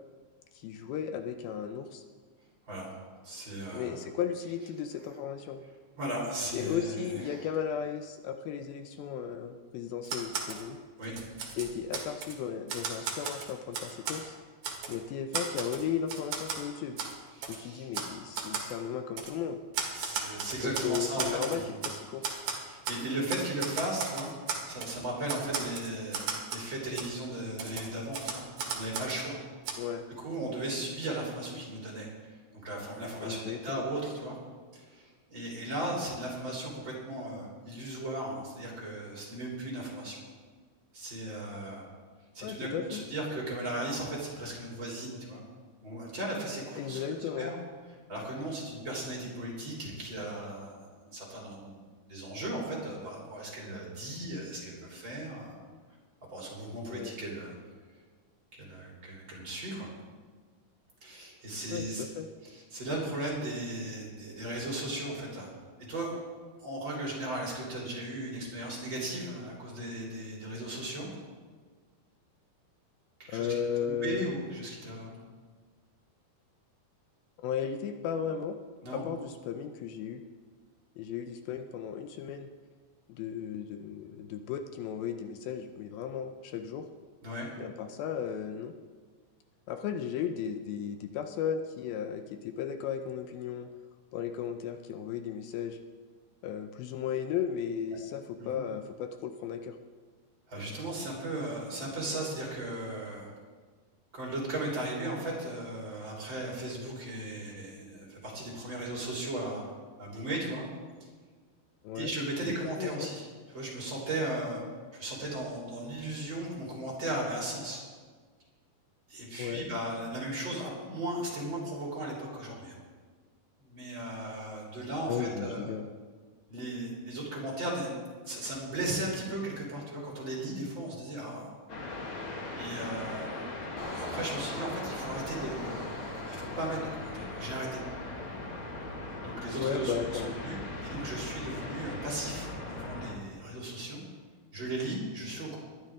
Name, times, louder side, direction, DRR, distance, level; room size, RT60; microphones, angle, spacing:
voice 1, 0.5-2.0 3.7-5.6 6.5-10.8 11.5-14.4 14.9-17.0 17.4-19.6 20.6-22.3 29.8-30.0 33.2-33.9 42.4-43.0 46.8-47.5 56.9-57.1 61.7-62.3 73.3-74.3 77.4-78.6 78.9-80.2 81.0-82.5 83.1-86.9 87.6-88.7 89.7-93.7 94.1-95.8 96.4-99.8 111.8-112.1 112.8-113.1 119.4-119.6 125.1-125.9 139.6-140.5, left 8 dB, 80° left, 7 dB, 2.4 m, -35 dB
voice 2, 3.2-4.0 6.0-7.5 11.0-11.3 17.3-17.9 19.9-21.7 22.6-24.3 24.7-28.4 28.7-29.4 30.2-32.1 32.6-34.4 34.7-40.2 40.9-41.9 42.3-45.4 45.8-47.6 48.1-55.6 56.3-57.6 58.6-59.9 61.0-62.1 62.4-65.6 65.9-66.2 66.6-71.1 73.2-73.6 74.0-75.2 78.8-79.0 87.2-87.5 97.9-98.0 98.4-98.6 100.5-103.3 104.1-109.6 110.0-110.6 111.9-113.2 113.5-114.6 114.9-117.8 119.1-122.8 123.6-125.7 126.5-128.0 128.2-131.5 132.6-133.5 133.9-137.8 139.2-144.0 144.5-145.6, right 1 dB, 30° right, -4 dB, 4.0 m, -36 dB
Typewriter, 10.0-10.6 11.0-12.4 12.7-14.2 14.6-15.0 15.3-16.6 17.0-17.1 17.4-17.6 17.9-18.1 18.4-18.7 19.2-19.3 19.7-22.0 22.2-23.0 23.3-25.0 25.3-26.7 27.0-27.1 27.6-29.2 29.7-29.8, right 5 dB, 55° right, 2.8 m, -35 dB
sound 1, 131.7-143.2, left 2 dB, 45° left, 1.9 m, -39 dB
Engine, 133.8-138.4 138.8-139.1, equal, 65° left, 5.3 m, -43 dB
20.5 x 12.0 x 3.7 m, 1.5 s
omnidirectional pair, 4.4 m